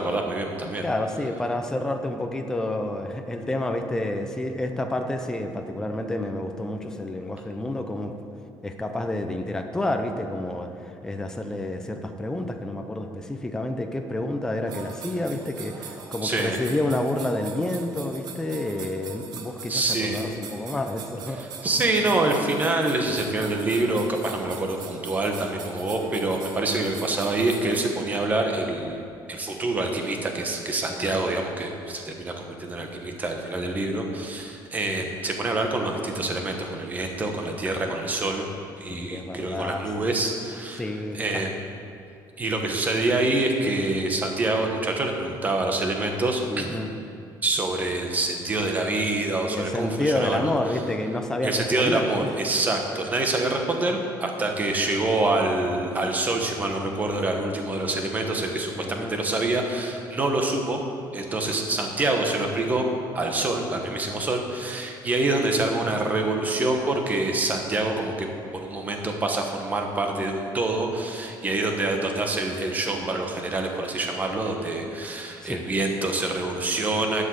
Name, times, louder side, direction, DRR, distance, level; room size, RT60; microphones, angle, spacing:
voice 1, 0.0-0.8 16.2-16.6 19.7-20.2 21.3-29.0 29.3-38.4 38.8-40.8 41.1-41.6 42.4-46.7 47.4-50.4 50.7-50.8 51.4-60.8 61.1-62.9 63.1-68.3 68.5-77.2, right 2 dB, 20° right, 3 dB, 1.1 m, -26 dB
voice 2, 0.8-8.1 8.6-21.4 30.9-31.2 38.9-39.8 40.8-41.4 46.5-46.9 49.5-52.1 58.7-59.1 72.9-73.1 75.4-75.6, left 1 dB, 5° left, 5 dB, 0.6 m, -29 dB
sound 1, 14.7-27.9, right 6 dB, 55° right, 1.0 m, -41 dB
12.0 x 5.4 x 7.7 m, 2.5 s
cardioid pair, 175°, 8 cm